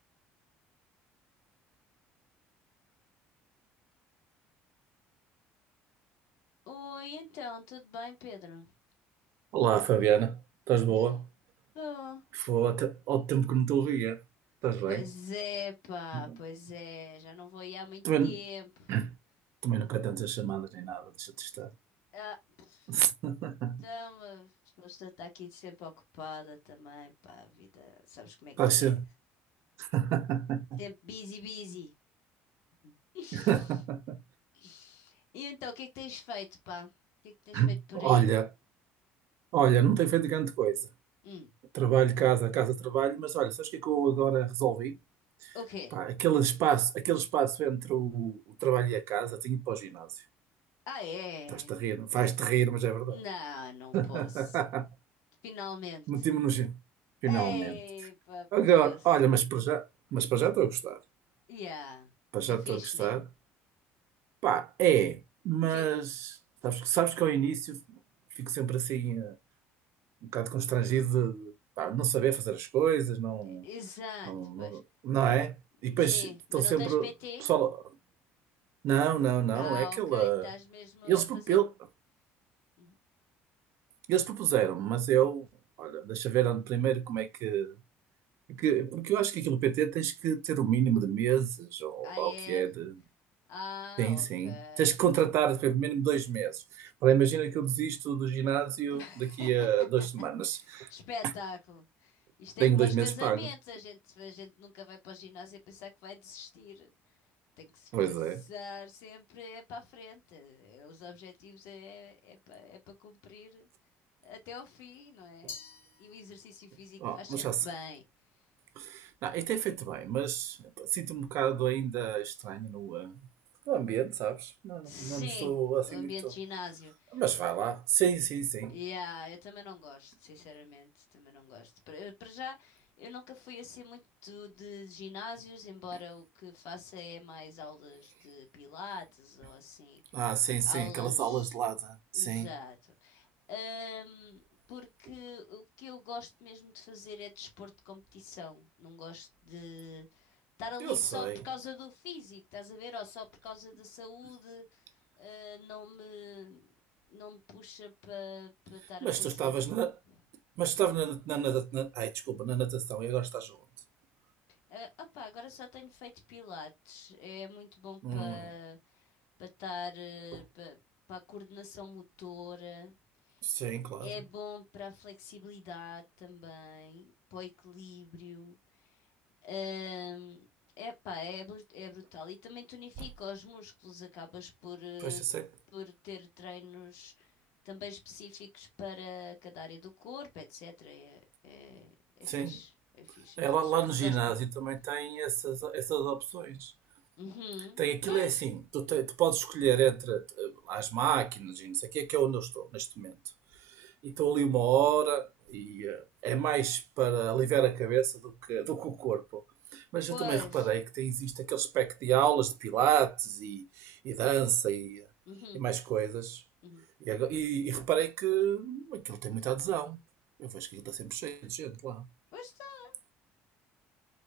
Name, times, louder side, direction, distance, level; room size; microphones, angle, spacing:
voice 1, 6.7-8.7 10.9-11.0 11.7-12.2 14.9-18.9 22.1-22.9 23.8-24.5 24.8-29.0 30.8-31.9 32.8-33.6 34.5-36.9 37.2-38.3 41.2-41.5 45.5-46.0 50.9-51.8 53.1-54.6 55.4-56.3 57.3-59.0 61.5-62.1 62.5-63.2 65.7-65.8 73.6-74.8 75.9-77.5 79.5-81.6 82.8-82.9 92.0-92.7 93.5-94.9 98.9-99.7 100.5-106.9 107.6-108.2 108.5-113.7 114.2-115.6 116.0-118.0 124.8-125.6 125.9-127.2 128.7-140.0 140.6-141.6 142.1-144.4 144.7-154.8 155.2-156.7 157.1-159.5 164.7-169.0 169.4-170.8 171.1-173.0 173.3-173.4 174.0-178.6 179.4-180.5 180.8-185.2 185.7-187.3 187.6-192.7 193.0-193.7 194.0-194.4 197.2-197.8 198.1-198.4 200.8-200.9 210.1-210.7 215.3-215.6 216.6-216.8 222.3-222.9, left 5 dB, 75° left, 1.9 m, -44 dB
voice 2, 9.5-10.4 10.7-11.2 12.5-14.2 14.6-15.0 16.1-16.2 18.0-18.4 18.9-19.1 19.6-21.7 22.9-23.8 28.6-29.0 29.8-30.8 33.3-34.2 37.5-38.5 39.5-40.8 41.7-45.0 45.4-45.5 45.9-50.2 51.7-53.2 53.9-54.9 56.1-56.8 57.2-57.7 58.5-61.0 62.3-63.2 64.4-66.4 66.6-67.8 68.4-69.4 70.2-73.7 74.3-75.5 75.8-77.0 77.5-77.7 78.8-80.5 81.1-81.7 84.1-85.5 85.8-87.7 88.5-92.9 94.0-100.9 102.6-103.5 107.9-108.4 115.4-115.5 117.0-117.6 118.8-123.2 123.7-126.3 127.1-128.8 140.1-142.5 150.8-151.4 159.0-159.9 160.6-163.6 168.0-168.4 173.4-174.1 185.0-185.5 192.3-192.6 193.4-196.7 197.8-203.1 203.8-209.4 209.7-215.0 215.5-216.4 217.0-220.0 220.4-222.1, right 10 dB, 65° right, 1.0 m, -29 dB
Glass, 115.5-116.7, left 5 dB, 55° left, 2.5 m, -47 dB
4.8 x 4.1 x 2.7 m
cardioid pair, 135°, 5 cm